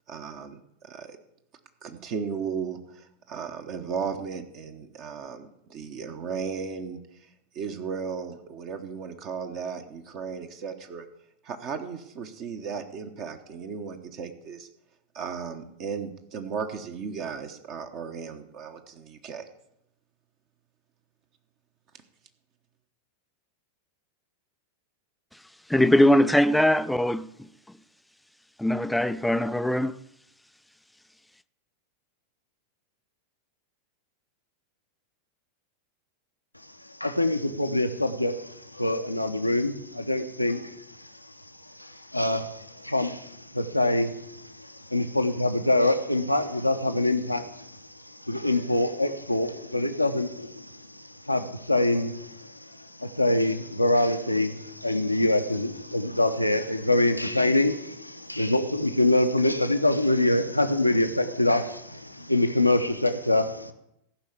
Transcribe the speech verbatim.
um, uh, continual um, involvement in um, the Iran, Israel, whatever you want to call that, Ukraine, et cetera. How, how do you foresee that impacting? Anyone can take this um, in the markets that you guys uh, are in uh, within the U K. Anybody want to take that, or another day for another room? I think it's probably a subject for another room. I don't think uh, Trump per se and his policies have a direct impact. It does have an impact with import, export, but it doesn't have the same, I say, virality in the U S as, as it does here. It's very entertaining. There's lots that we can learn from it, but it doesn't really, it hasn't really affected us in the commercial sector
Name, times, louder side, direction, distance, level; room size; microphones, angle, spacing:
voice 1, 0.1-1.2 1.8-7.0 7.5-11.0 11.4-14.7 15.1-19.5, right 6 dB, 40° right, 1.1 m, -35 dB
voice 2, 25.7-27.5 28.6-29.9, left 1 dB, 5° left, 0.4 m, -21 dB
voice 3, 37.0-40.7 41.8-47.8 48.3-52.5 53.0-63.7, left 1 dB, 85° left, 0.7 m, -25 dB
14.5 x 5.7 x 8.2 m
figure-of-eight pair, 90°, 0 cm